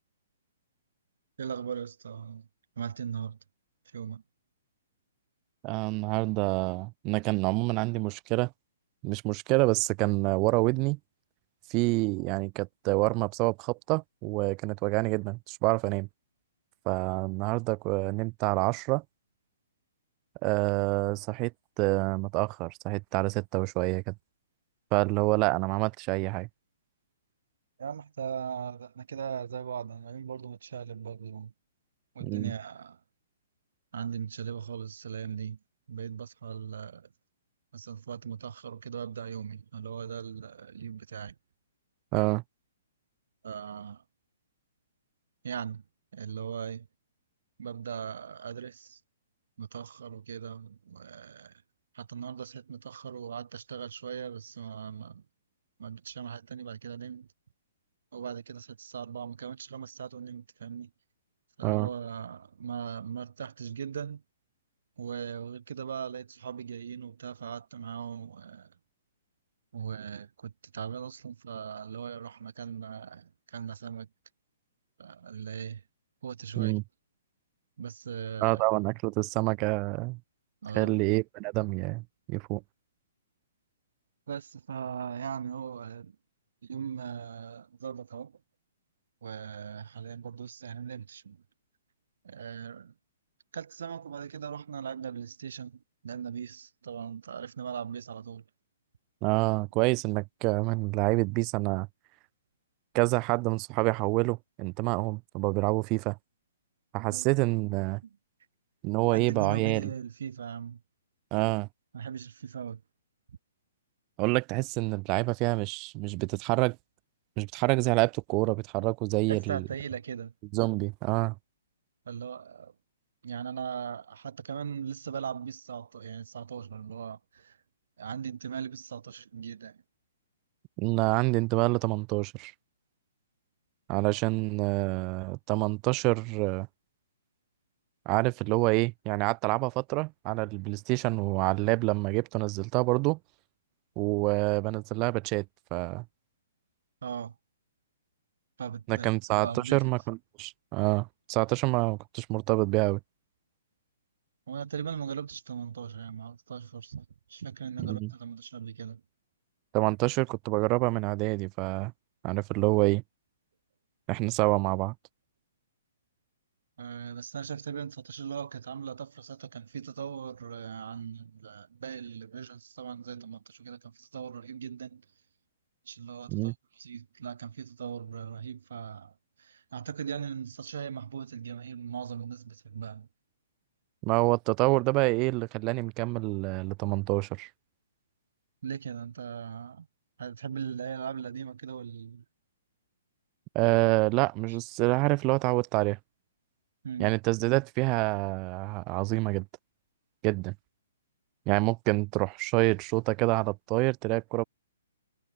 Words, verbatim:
ايه الاخبار يا اسطى؟ عملت ايه النهارده في يومك؟ آه، النهاردة أنا كان عموما عندي مشكلة. مش مشكلة، بس كان ورا ودني في، يعني كانت ورمة بسبب خبطة وكانت وجعاني جدا، مش بعرف أنام. فالنهاردة ك- نمت على عشرة. أه صحيت آه، متأخر، صحيت على ستة وشوية كده. فاللي هو لأ، أنا ما عملتش أي حاجة. يا عم احنا احنا كده زي بعض، انا يوم برضه متشقلب برضه، مم. والدنيا عندي متشقلبة خالص الأيام دي. بقيت بصحى ال- مثلا في وقت متأخر وكده وأبدأ يومي اللي هو ده ال- اليوم بتاعي. اه. ف يعني اللي هو ايه، ببدأ أدرس متأخر وكده و- حتى النهاردة صحيت متأخر وقعدت أشتغل شوية، بس ما ما ما قدرتش أعمل حاجة تانية. بعد كده نمت، وبعد كده صحيت الساعة أربعة، ما كملتش خمس ساعات ونمت، فاهمني؟ اللي اه. هو ما ما ارتحتش جدا. وغير كده بقى لقيت صحابي جايين وبتاع، فقعدت معاهم و... وكنت تعبان اصلا، فاللي هو رحنا كلنا كلنا سمك، اللي ايه، فوت شوية مم. بس. اه اه طبعا أكلة السمكة آه، تخلي إيه بني آدم ي- يفوق. بس فا يعني هو اليوم آه، ظبط اهو. وحاليا برضه لسه يعني منمتش. آه، أكلت سمك وبعد كده رحنا لعبنا بلاي ستيشن، لعبنا بيس. طبعا انت عرفني بلعب بيس على طول. اه كويس إنك من لعيبة بيس. أنا كذا حد من صحابي حولوا انتمائهم وبقوا بيلعبوا فيفا، فحسيت ان ان هو ايه بقى ادمنهم عيال. ايه الفيفا يا عم؟ اه. ما بحبش الفيفا أوي. اقول لك، تحس ان اللعيبه فيها مش مش بتتحرك، مش بتتحرك زي لعيبه الكوره، بيتحركوا زي تحسها ال- تقيلة كده. الزومبي. اه. اللي هو يعني أنا حتى كمان لسه بلعب بيس تسعتاشر، يعني تسعتاشر اللي هو عندي انتماء لبيس تسعتاشر جدا يعني. انا عندي انتماء ل تمنتاشر، علشان آه تمنتاشر، آه، عارف اللي هو ايه، يعني قعدت العبها فتره على البلاي ستيشن وعلى اللاب لما جبته نزلتها برضو، وبنزل لها باتشات. ف اه لكن فبتبقى تسعتاشر ما أبديتد. كنتش اه تسعتاشر ما كنتش مرتبط بيها قوي. وأنا تقريبا ما جربتش تمنتاشر، يعني ما عطيتهاش فرصة، مش فاكر إني جربت تمنتاشر قبل كده. تمنتاشر كنت بجربها من اعدادي، فعارف اللي هو ايه، احنا سوا مع بعض. آه، بس أنا شايف تقريبا تسعتاشر اللي هو كانت عاملة طفرة ساعتها، كان في تطور آه، عن باقي الفيرجنز. طبعا زي تمنتاشر كده كان في تطور رهيب جدا، مش اللي هو مم. تطور بسيط، لا كان في تطور رهيب. فأعتقد يعني إن الساتشا هي محبوبة الجماهير، معظم الناس بتحبها. ما هو التطور ده بقى ايه اللي خلاني مكمل ل تمنتاشر. ليه كده أنت بتحب ال- هي الألعاب القديمة كده وال... آه لا، مش بس عارف اللي هو اتعودت عليها. مم. يعني التسديدات فيها عظيمة جدا جدا. يعني ممكن تروح شايط شوطة كده على الطاير تلاقي الكرة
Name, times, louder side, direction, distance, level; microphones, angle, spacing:
voice 1, 1.4-2.5 2.8-3.4 3.9-4.2 27.8-31.5 32.1-33.0 33.9-35.6 35.9-37.1 37.7-41.3 43.4-44.0 45.4-45.8 46.1-46.9 47.6-49.0 49.6-51.5 51.9-55.2 55.8-57.3 58.1-60.9 61.6-64.2 65.0-68.7 69.7-74.1 75.0-75.8 76.2-76.8 77.8-78.6 80.6-81.0 84.3-86.2 86.6-88.3 89.2-91.4 92.2-92.9 93.5-98.4 107.1-107.3 108.0-108.2 109.1-110.8 111.9-112.8 113.3-113.4 119.3-120.3 122.1-122.7 123.2-127.6 128.0-129.8 147.0-147.3 148.6-149.1 149.3-149.8 154.5-159.0 166.8-175.0 175.9-179.1 179.4-183.1 188.6-189.9 190.2-192.2 196.8-197.2, right 7 dB, 65° right, 1.0 m, -39 dB
voice 2, 5.6-8.5 9.0-11.0 11.7-16.1 16.9-19.0 20.4-21.5 21.8-24.1 24.9-26.5 32.2-32.5 42.1-42.4 61.6-61.9 76.6-76.8 78.4-80.2 80.7-82.6 99.2-101.9 102.9-106.2 106.9-108.0 108.8-109.9 111.3-111.7 114.2-116.8 117.4-119.6 120.5-121.3 130.8-132.5 133.9-136.7 138.1-143.2 144.0-145.4 145.7-146.0 148.9-153.0 157.8-158.1 159.7-161.9 162.2-163.0 164.1-164.9 176.3-176.5 184.0-187.5 193.5-196.0 197.0-199.4 200.2-200.5 201.5-204.4, right 28 dB, 20° right, 0.3 m, -27 dB
hypercardioid pair, 170°, 0 cm